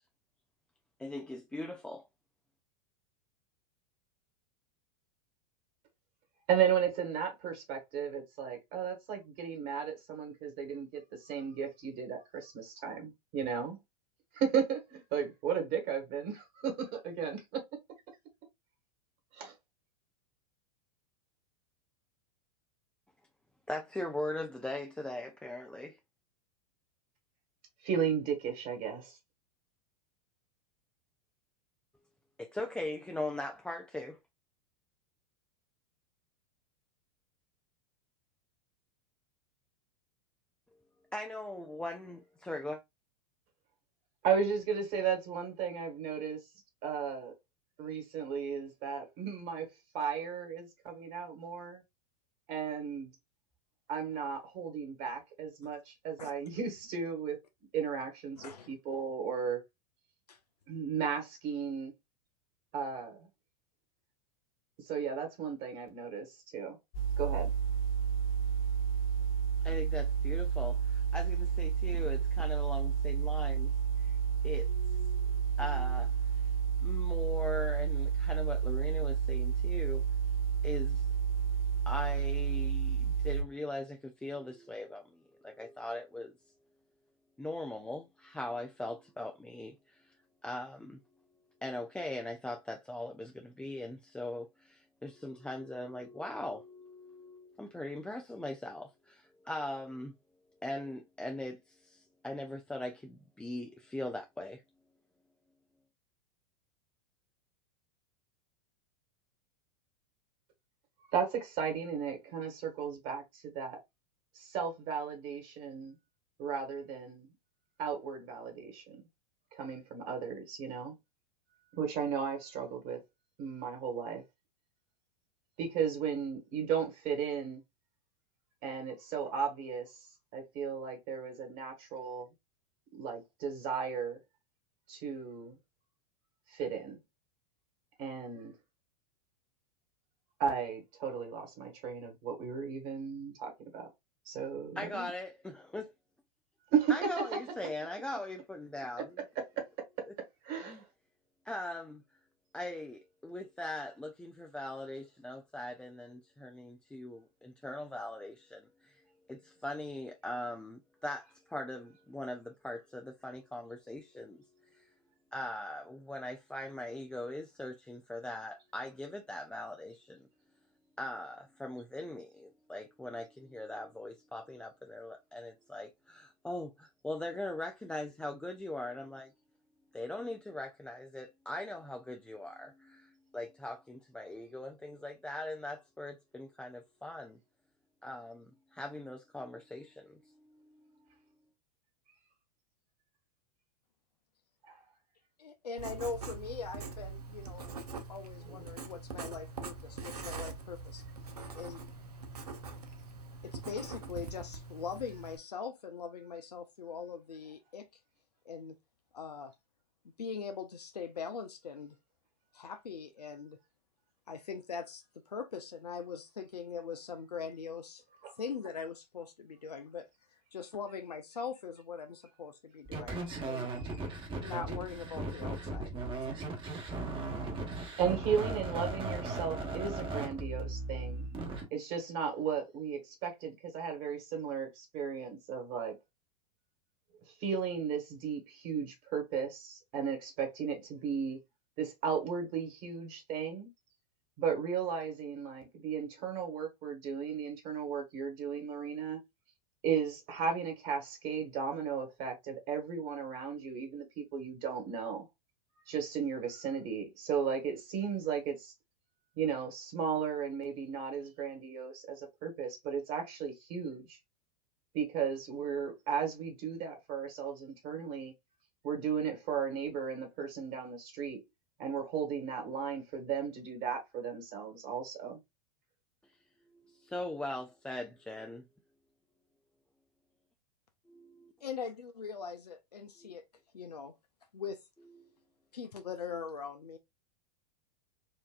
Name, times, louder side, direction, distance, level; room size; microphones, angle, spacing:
voice 1, 1.0-2.0 23.7-26.0 32.4-34.2 41.1-42.8 69.6-73.7 74.4-76.1 76.8-80.0 80.6-81.1 81.9-86.3 87.4-90.0 90.4-91.0 91.6-100.1 100.6-104.6 144.8-145.9 146.9-149.1 150.1-150.2 150.7-150.8 151.5-152.0 152.5-159.0 159.3-164.4 164.7-164.9 165.3-170.3 171.0-179.3 179.9-187.4 188.0-188.5 188.7-190.2 190.4-190.8 276.7-278.7 281.1-281.5 283.2-283.3 285.2-285.3, left 1 dB, 5° left, 0.4 m, -41 dB
voice 2, 6.5-13.8 14.3-17.6 19.3-19.5 27.8-29.2 44.2-46.4 46.8-47.3 47.8-49.7 49.9-51.8 52.5-53.1 53.9-57.4 57.7-59.6 60.7-61.9 62.7-63.3 64.8-66.8 67.2-67.5 111.0-113.8 114.3-116.0 116.4-117.3 117.8-119.0 119.5-120.9 121.7-123.0 123.4-124.2 125.6-127.6 128.6-130.1 130.3-132.3 132.9-134.2 134.9-135.6 136.5-137.0 138.0-138.5 140.4-143.9 144.3-145.1 146.7-147.2 150.4-150.8 194.6-194.8 198.4-198.6 218.2-218.3 223.4-223.8 228.0-231.3 231.7-236.0 237.3-241.4 241.8-243.7 244.4-249.2 249.8-255.2 255.9-258.7 259.4-264.2 264.9-268.3 268.8-271.4 271.8-275.4, right 7 dB, 45° right, 1.7 m, -35 dB
voice 3, 58.4-58.7 60.3-60.4 195.4-197.8 198.1-201.0 201.5-201.8 203.4-207.9 208.5-208.8 209.1-209.5 210.2-212.0 212.5-213.6 214.3-218.0 218.4-223.7 224.4-226.0 281.6-283.4 283.7-284.1 284.5-284.9 285.7-287.0, left 6 dB, 90° left, 0.5 m, -41 dB
sound 1, 66.9-83.4, right 7 dB, 65° left, 0.9 m, -30 dB
Writing, 195.8-205.4, right 4 dB, 80° right, 0.7 m, -43 dB
sound 2, 222.9-231.6, right 2 dB, 25° right, 1.1 m, -37 dB
4.4 x 2.6 x 2.4 m
hypercardioid pair, 95°, 20 cm